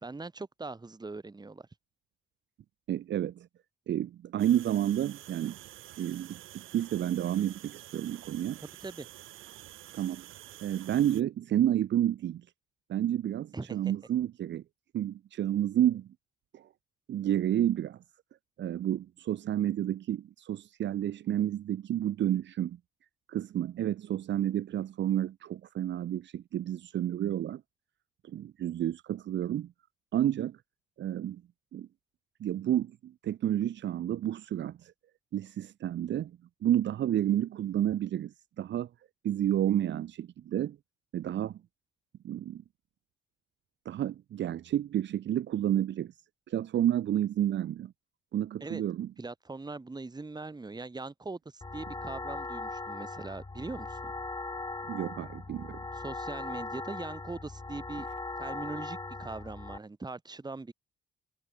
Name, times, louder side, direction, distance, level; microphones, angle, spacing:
voice 1, 0.0-1.7 8.6-9.1 13.5-13.9 48.6-48.8 49.2-54.1 55.9-58.1 58.4-60.7, right 3 dB, 20° right, 3.5 m, -41 dB
voice 2, 2.9-3.5 3.9-5.6 6.0-8.6 9.9-10.3 10.6-12.4 12.9-14.6 14.9-16.1 16.5-16.7 17.1-18.0 18.6-22.8 23.3-27.6 28.2-29.7 30.1-30.6 31.0-31.4 31.7-31.9 32.4-34.9 35.3-36.3 36.6-38.9 39.2-40.8 41.1-41.6 42.2-42.6 43.8-46.1 46.5-47.9 48.3-49.1 54.9-55.8, right 11 dB, 65° right, 1.4 m, -30 dB
sound 1, 4.4-11.2, right 15 dB, 85° right, 3.6 m, -49 dB
sound 2, 51.6-59.8, left 3 dB, 20° left, 2.5 m, -39 dB
cardioid pair, 90°, 20 cm